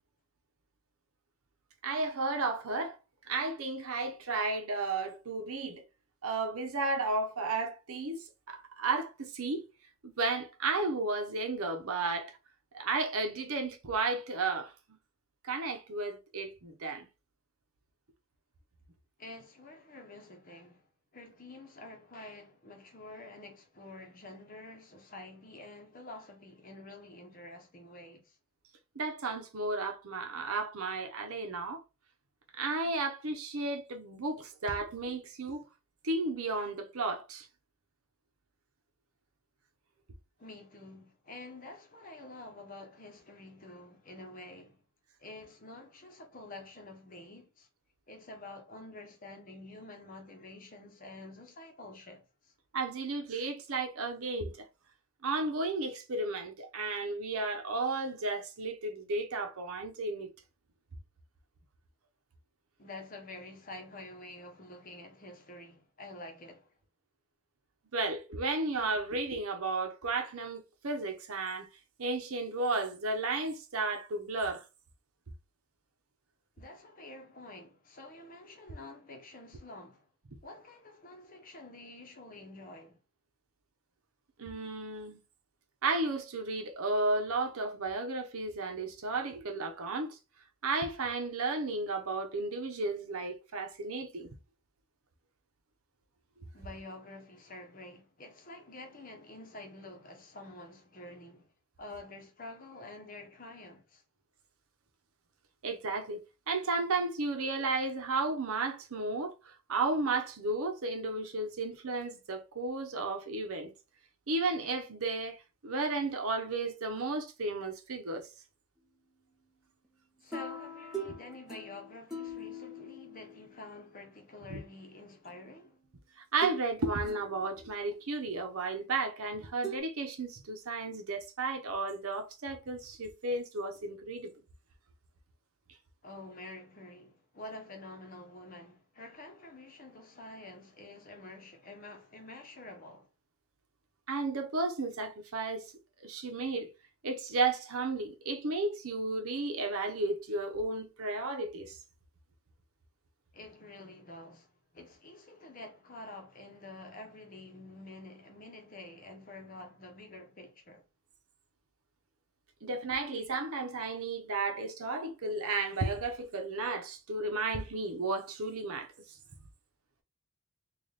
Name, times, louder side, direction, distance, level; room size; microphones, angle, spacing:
voice 1, 1.8-3.0 3.3-5.8 6.2-9.6 10.0-12.4 12.7-15.0 15.4-17.1 28.9-31.8 32.5-35.7 36.0-37.5 52.7-54.7 55.2-60.3 67.9-71.7 72.0-74.6 84.4-85.2 85.8-90.2 90.6-94.3 105.6-106.2 106.5-113.7 114.3-118.3 124.5-124.6 126.2-134.3 144.1-145.7 146.0-146.7 147.0-151.8 162.6-169.2, right 3 dB, 80° right, 0.8 m, -33 dB
voice 2, 19.2-28.4 40.4-44.8 45.2-47.7 48.1-52.5 62.8-66.7 76.6-80.1 80.4-83.0 96.5-101.5 101.8-104.0 120.2-125.8 136.0-143.1 153.3-160.8, left 2 dB, 40° left, 0.9 m, -48 dB
sound 1, 120.3-123.9 125.3-125.4 126.4-126.7 127.0-127.9 129.6-129.8, right 2 dB, 5° right, 0.9 m, -41 dB
3.9 x 2.5 x 3.3 m
head